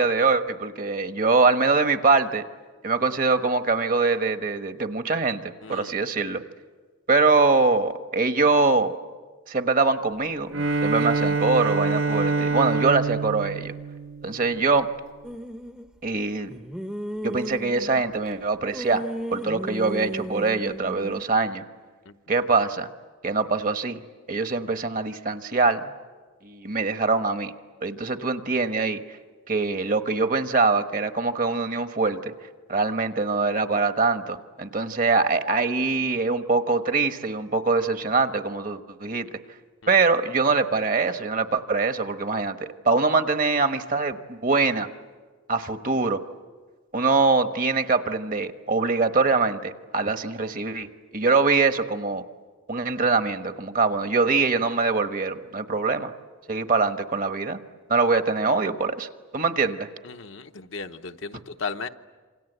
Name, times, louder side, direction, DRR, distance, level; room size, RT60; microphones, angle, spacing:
voice 1, 0.0-2.4 2.8-6.4 7.1-8.9 9.5-13.7 14.2-14.9 16.0-16.5 17.2-19.0 19.3-21.6 22.3-22.9 23.2-24.0 24.3-25.8 26.4-27.5 27.8-29.0 29.5-32.3 32.7-39.3 39.9-42.6 42.8-44.9 45.5-46.2 46.9-52.2 52.7-56.1 56.5-57.6 57.9-59.1 59.3-59.9, right 4 dB, 40° right, 8 dB, 1.1 m, -23 dB
voice 2, 5.6-6.0 22.1-22.2 39.8-39.9 60.0-61.9, left 4 dB, 60° left, 6 dB, 0.9 m, -35 dB
Bowed string instrument, 10.5-14.8, right 3 dB, 60° right, 0.8 m, -26 dB
sound 1, 15.2-15.9 16.5-18.3 18.7-21.2, equal, 5° right, 0.8 m, -35 dB
27.5 x 26.0 x 8.1 m, 1.4 s
head